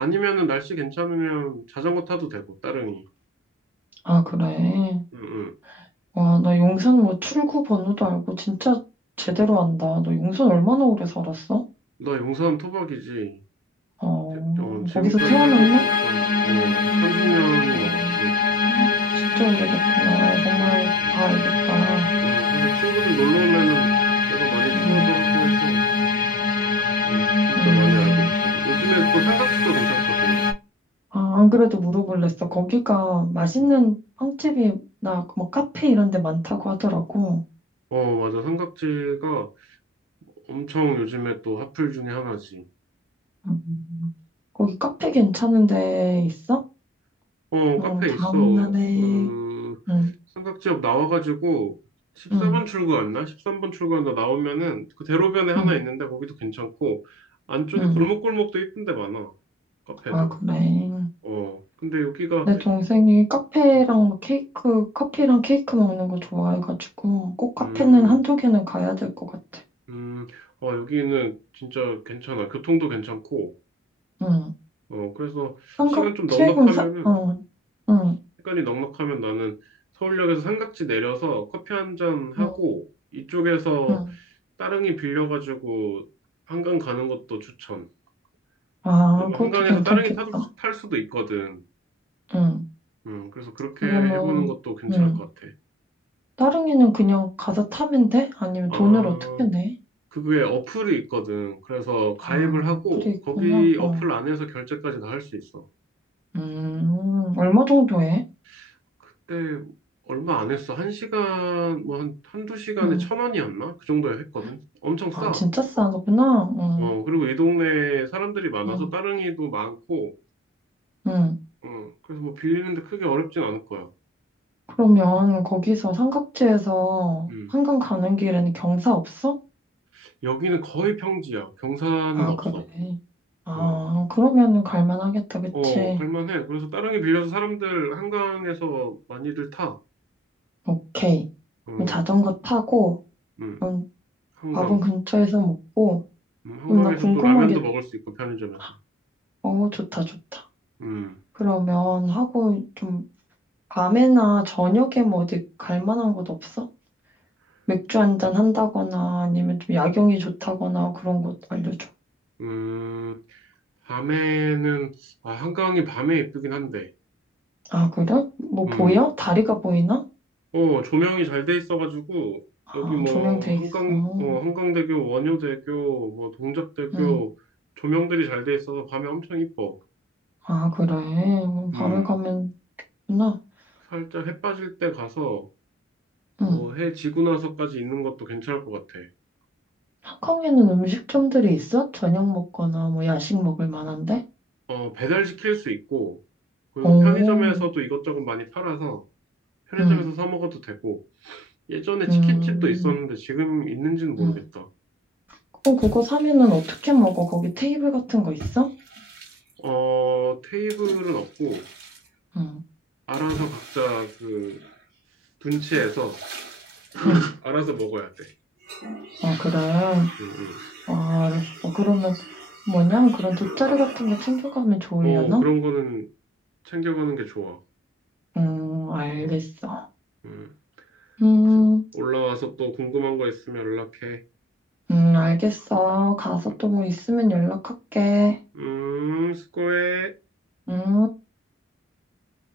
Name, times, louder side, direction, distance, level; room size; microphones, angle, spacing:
voice 1, 0.0-3.0 5.1-5.5 12.0-13.4 14.6-16.2 16.4-18.3 21.0-21.2 22.2-23.9 24.3-25.8 27.0-30.4 37.9-39.5 40.5-42.6 47.5-49.8 50.4-51.7 52.2-57.0 57.5-59.3 59.9-60.3 61.2-62.5 67.6-68.2 69.9-73.5 74.9-77.1 78.5-79.5 80.0-82.8 83.1-84.0 84.6-86.0 86.5-87.9 89.2-90.3 90.6-91.6 93.1-95.5 98.7-99.4 100.1-105.6 108.5-108.6 109.3-109.7 110.1-115.4 116.8-120.1 121.6-123.9 127.3-127.5 130.0-132.6 133.5-133.8 135.5-139.8 141.7-142.0 143.4-143.6 144.4-144.8 146.4-147.8 148.2-148.6 150.8-151.2 162.4-163.2 163.9-166.9 168.7-169.0 170.5-172.4 172.7-177.3 177.8-179.8 181.7-182.1 183.9-185.5 186.5-189.1 194.7-196.2 196.8-199.0 199.7-201.0 201.2-204.7 209.6-211.6 213.1-214.6 215.4-216.2 216.9-218.3 220.2-220.6 225.0-226.0 226.7-227.6 229.2-229.4 230.2-230.5 231.9-234.2 238.6-240.1, right 3 dB, 75° right, 0.4 m, -25 dB
voice 2, 4.0-5.0 5.7-5.8 6.1-8.8 9.2-11.6 14.0-15.9 17.7-18.2 18.7-22.1 24.7-25.1 27.6-28.3 31.1-37.4 43.4-44.1 44.6-46.6 47.8-49.3 49.9-50.1 52.3-52.6 55.6-55.7 57.8-58.0 60.1-61.1 62.5-66.7 67.0-69.4 74.2-74.5 75.8-76.0 76.4-77.4 77.9-78.2 82.4-82.5 83.9-84.1 88.8-90.0 90.3-90.4 92.3-92.6 93.8-94.5 94.9-95.2 96.4-99.1 99.4-99.7 102.3-102.8 103.0-104.0 106.3-108.2 112.8-113.1 115.1-116.9 118.7-118.9 121.0-121.4 124.8-129.4 132.2-133.0 133.5-136.0 140.7-141.2 141.8-143.0 143.6-143.8 144.5-146.0 146.7-147.6 148.6-148.7 149.4-150.4 151.3-153.0 153.7-156.6 157.7-161.7 167.7-170.0 172.7-173.6 173.9-174.4 176.9-177.2 180.4-182.5 183.1-183.4 186.4-186.6 190.0-194.2 196.8-197.7 199.8-200.1 202.1-202.9 204.2-204.4 205.6-208.7 212.3-212.6 217.0-217.2 219.2-220.1 220.9-222.1 222.7-225.4 228.4-229.8 231.2-231.8 234.9-238.4 240.7-241.1, equal, 10° right, 0.7 m, -21 dB
sound 1, 15.2-30.5, left 4 dB, 40° left, 0.4 m, -21 dB
sound 2, 205.6-207.5 208.4-209.7 210.7-212.1 213.1-214.8 215.5-217.0 217.7-218.3 218.6-224.6, right 2 dB, 50° right, 0.8 m, -38 dB
3.0 x 2.1 x 2.9 m
head